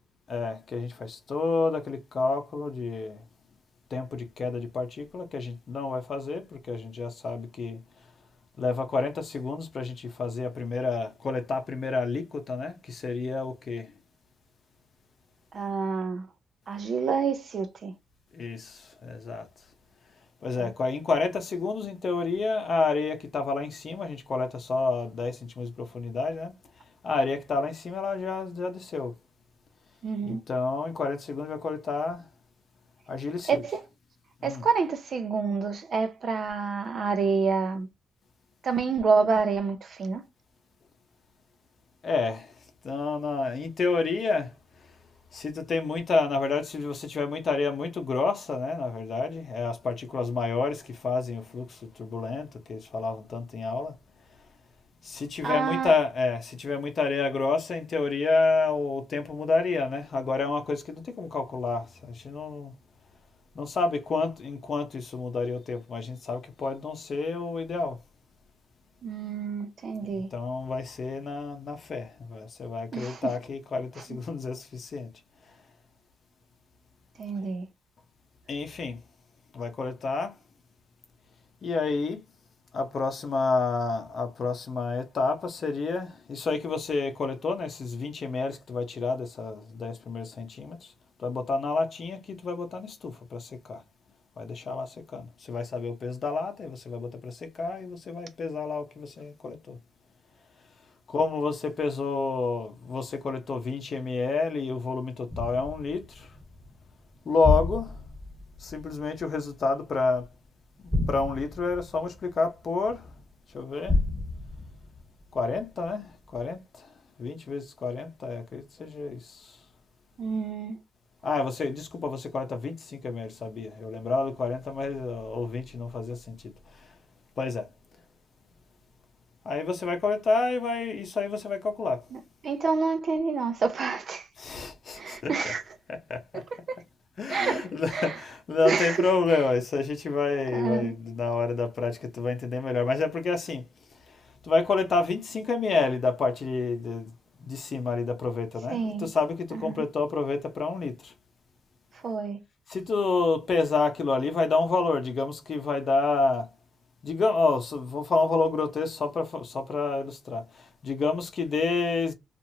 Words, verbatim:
É, que a gente faz todo aquele cálculo de tempo de queda de partícula, que a gente não vai fazer, porque a gente já sabe que leva quarenta segundos para a gente fazer a primeira, coletar a primeira alíquota, né? Que seria o quê? Ah, argila e silt. Isso, exato. Pois é, em quarenta segundos, em teoria, a areia que estava lá em cima, a gente coleta só dez centímetros de profundidade, né? A areia que está lá em cima, ela já, já desceu. Uhum. Então, em quarenta segundos, vai coletar argila e silt. Esse, esses hum. quarenta segundos é para areia... Também engloba a areia muito fina? É, então, na, em teoria... Se tu tem muita, na verdade, se você tiver muita areia muito grossa, né, na verdade, é as partículas maiores que fazem o fluxo turbulento, que eles falavam tanto em aula. Se tiver ah. muita, é, se tiver muita areia grossa, em teoria o tempo mudaria, né? Agora é uma coisa que não tem como calcular. A gente não, não sabe quanto, em quanto isso mudaria o tempo, mas a gente sabe que pode não ser o ideal. Hum, entendi. Então vai ser na, na fé. Você vai acreditar que quarenta segundos é suficiente. Entendi. Enfim, vai coletar. E aí, a próxima, a próxima etapa seria isso aí que você coletou, né? Esses vinte mililitros que tu vai tirar dessas dez primeiros centímetros. Tu vai botar na latinha que tu vai botar na estufa para secar. Vai deixar lá secando. Você vai saber o peso da lata, aí você vai botar para secar e você vai pesar lá o que você coletou. Como você pesou, você coletou vinte mililitros e o volume total é um litro, logo, simplesmente o resultado para para um litro era só multiplicar por, deixa eu ver, quarenta, né? quarenta, vinte vezes quarenta, eu acredito que seja isso. Hum. Ah, você, desculpa, você coleta vinte e cinco mililitros, sabia? Eu lembrava do quarenta, mas o vinte não fazia sentido. Pois é. Aí você vai coletar e vai, isso aí você vai calcular. Então não entendi não essa parte. não, não tem problema, isso a gente vai, vai, na hora da prática tu vai entender melhor. Mas é porque assim, tu vai coletar vinte e cinco mililitros da parte de... de de cima ali da proveta, né? Sim. Tu sabe que tu completou a proveta para um litro. Foi. Se tu pesar aquilo ali, vai dar um valor. Digamos que vai dar... Digamos, ó, vou falar um valor grotesco só para só para ilustrar. Digamos que dê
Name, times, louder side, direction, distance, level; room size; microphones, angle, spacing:
voice 1, 0.3-3.2 3.9-6.4 6.7-7.8 8.6-13.8 18.4-18.6 19.1-19.4 20.4-26.5 27.0-29.1 30.3-32.2 33.1-33.6 34.4-34.6 42.0-42.4 42.8-44.5 45.3-51.6 52.0-53.9 55.1-62.7 63.6-67.9 70.3-75.1 78.5-79.0 79.5-80.3 81.6-82.2 82.7-90.8 91.2-93.4 93.7-93.8 94.4-94.9 95.1-95.2 95.5-97.3 97.6-99.7 101.1-106.0 107.3-107.9 108.6-110.2 111.1-113.0 113.5-113.9 115.3-116.1 116.3-116.6 117.2-119.2 121.2-122.7 123.0-126.2 127.4-127.6 129.5-132.0 134.4-135.3 136.1-136.2 137.2-143.6 144.5-147.1 147.4-150.9 152.7-156.5 157.0-160.4 160.8-162.1, left 4 dB, 45° left, 0.7 m, -29 dB
voice 2, 15.5-16.3 16.7-17.9 20.6-20.7 30.0-30.4 33.5-33.8 34.4-37.9 38.6-40.2 55.4-55.9 69.0-70.3 72.9-73.4 74.0-74.1 77.2-77.7 120.2-120.8 132.1-134.3 134.9-135.7 136.3-136.8 137.3-138.2 138.6-139.4 140.5-140.9 148.7-149.1 149.5-149.8 151.9-152.4, right 5 dB, 50° right, 0.6 m, -28 dB
sound 1, 105.3-110.3 110.8-113.2 113.8-115.9 116.3-116.4, left 2 dB, 5° right, 1.2 m, -31 dB
2.9 x 2.5 x 2.7 m
cardioid pair, 130°, 0 cm